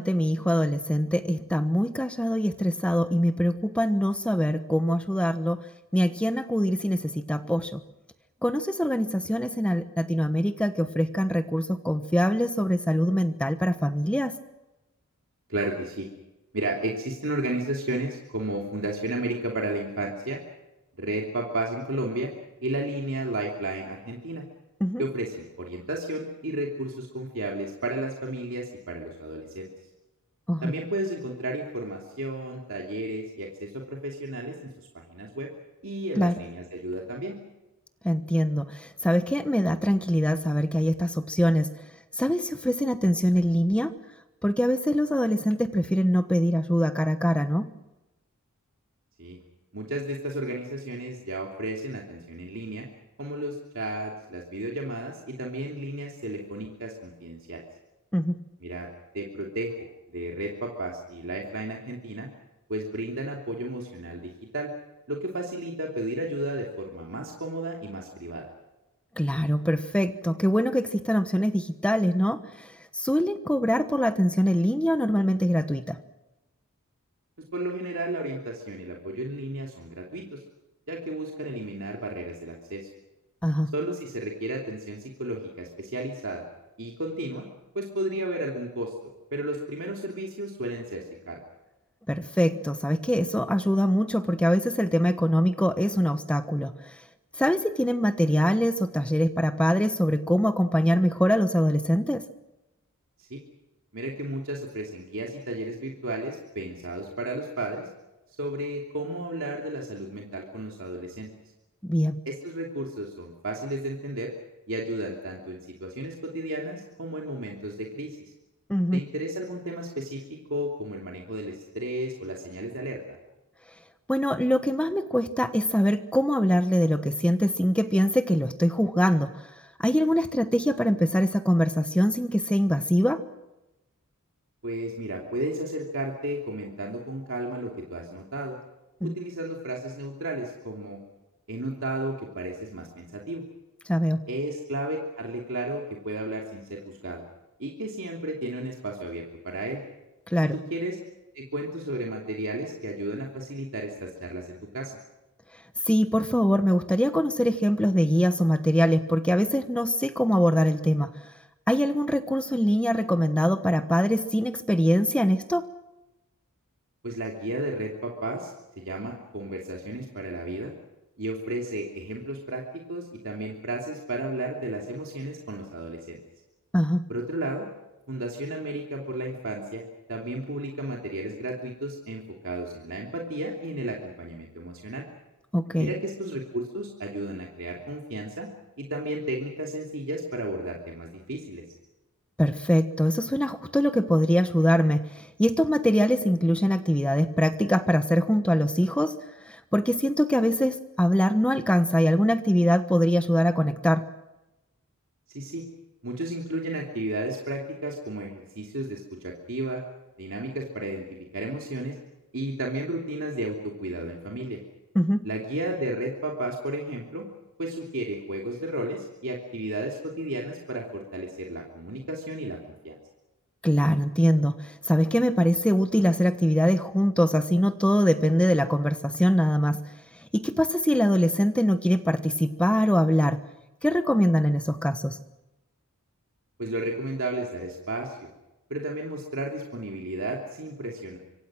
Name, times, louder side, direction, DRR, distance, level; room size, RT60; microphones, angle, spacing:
voice 1, 0.0-5.6 5.9-7.8 8.4-14.3 24.8-25.0 30.5-30.7 36.2-36.4 38.0-41.7 42.2-43.9 44.4-47.7 58.1-58.4 69.2-72.4 72.9-76.0 83.4-83.7 92.1-96.7 97.4-102.2 111.8-112.1 118.7-119.0 124.1-129.3 129.8-133.2 139.0-139.1 143.9-144.2 150.3-150.6 155.9-161.1 161.7-165.7 176.7-177.0 185.5-185.9 192.4-195.0 195.4-199.2 199.5-204.0 214.9-215.2 223.6-229.8 230.3-233.4 233.8-235.2, equal, 5° left, 10 dB, 1.2 m, -23 dB
voice 2, 15.5-16.1 16.5-20.4 21.0-22.3 22.6-24.4 25.0-29.7 30.6-35.5 35.8-37.4 49.2-49.4 49.7-52.9 53.2-57.6 58.6-58.9 59.1-59.7 60.1-62.3 62.7-64.7 65.1-68.5 77.5-80.4 80.9-82.9 83.7-86.4 86.8-87.5 87.7-91.4 103.2-103.4 103.9-107.9 108.4-111.3 112.3-114.3 114.7-118.2 118.9-123.0 134.6-138.6 139.0-141.0 141.5-143.4 144.3-147.2 147.6-149.8 150.4-151.0 151.3-154.9 167.0-170.7 171.2-176.2 177.1-177.7 178.1-179.8 180.1-185.0 185.8-188.5 188.8-191.6 205.3-205.6 206.0-209.8 210.2-212.0 212.3-214.6 215.2-217.3 217.6-223.0 236.6-238.3 238.7-241.2, right 1 dB, 65° right, 0 dB, 2.9 m, -33 dB
25.5 x 25.0 x 6.3 m, 0.98 s
head